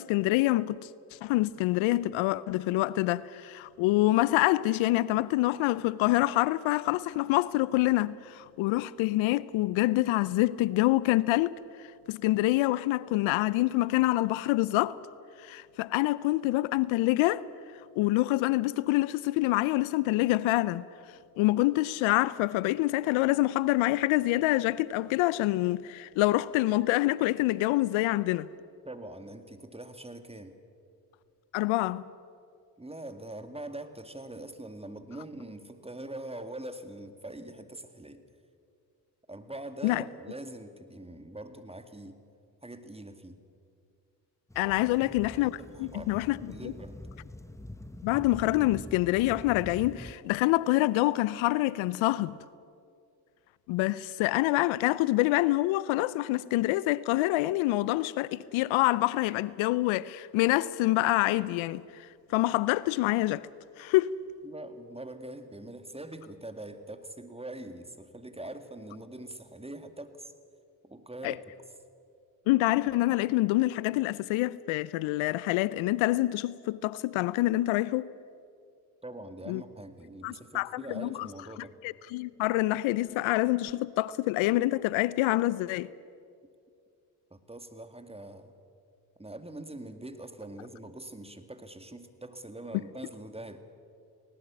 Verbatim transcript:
اسكندرية وما كنتش عارفة إن اسكندرية هتبقى برد في الوقت ده، وما سألتش يعني اعتمدت إنه إحنا في القاهرة حر فخلاص إحنا في مصر كلنا. ورحت هناك وبجد اتعذبت، الجو كان تلج في اسكندرية واحنا كنا قاعدين في مكان على البحر بالظبط، فأنا كنت ببقى متلجة واللي هو خلاص بقى أنا لبست كل اللبس الصيفي اللي معايا ولسه متلجة فعلا وما كنتش عارفة. فبقيت من ساعتها اللي هو لازم أحضر معايا حاجة زيادة، جاكيت أو كده، عشان لو رحت المنطقة هناك ولقيت إن الجو مش زي عندنا. طبعا انت كنت رايحة في شهر كام؟ أربعة. لا ده أربعة ده أكتر شهر أصلا لا مضمون في القاهرة ولا في, ال... في أي حتة ساحلية. أربعة لا، ده لازم تبقي برضو معاكي حاجة تقيلة فيه أنا عايز أقول لك إن إحنا إحنا حر وإحنا بالليل برد. بعد ما خرجنا من اسكندرية واحنا راجعين دخلنا القاهرة، الجو كان حر، كان صهد. بس انا بقى انا كنت في بالي بقى ان هو خلاص ما احنا اسكندرية زي القاهرة، يعني الموضوع مش فرق كتير، اه على البحر هيبقى الجو منسم بقى عادي يعني، فما حضرتش معايا جاكيت. لا المرة الجاية بيعملي حسابك وتابعي الطقس كويس وخليكي عارفة إن المدن الساحلية طقس والقاهرة طقس. انت عارف ان انا لقيت من ضمن الحاجات الاساسية في في الرحلات ان انت لازم تشوف في الطقس بتاع المكان اللي انت رايحه. طبعا دي أهم حاجة اللي ينفعش بيسافر تعتمد كتير ان هو عارف اصلا الموضوع ده. الناحية دي حر الناحية دي ساقعة، لازم تشوف الطقس في الايام اللي انت هتبقى قاعد فيها عاملة ازاي. فالطقس ده حاجة، أنا قبل ما أنزل من البيت أصلا لازم أبص من الشباك عشان أشوف الطقس اللي أنا نازله ده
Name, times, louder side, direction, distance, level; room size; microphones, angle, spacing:
voice 1, 0.0-11.5 12.1-15.0 15.4-17.4 18.0-20.9 21.4-28.5 31.5-32.0 39.8-40.0 44.6-46.7 48.0-52.4 53.7-63.5 63.8-64.2 71.2-71.3 72.5-78.1 79.5-79.6 80.2-81.3 81.8-85.9, left 18 dB, 75° left, 0.6 m, -26 dB
voice 2, 28.8-30.6 32.8-38.2 39.3-42.2 42.6-43.4 44.7-45.0 45.6-47.0 64.4-70.3 70.8-71.5 79.0-81.7 87.3-88.5 89.2-93.6, right 1 dB, 10° right, 2.2 m, -43 dB
sound 1, 44.5-50.1, left 1 dB, 5° left, 1.0 m, -45 dB
19.5 x 18.5 x 8.5 m
hypercardioid pair, 50°, 48 cm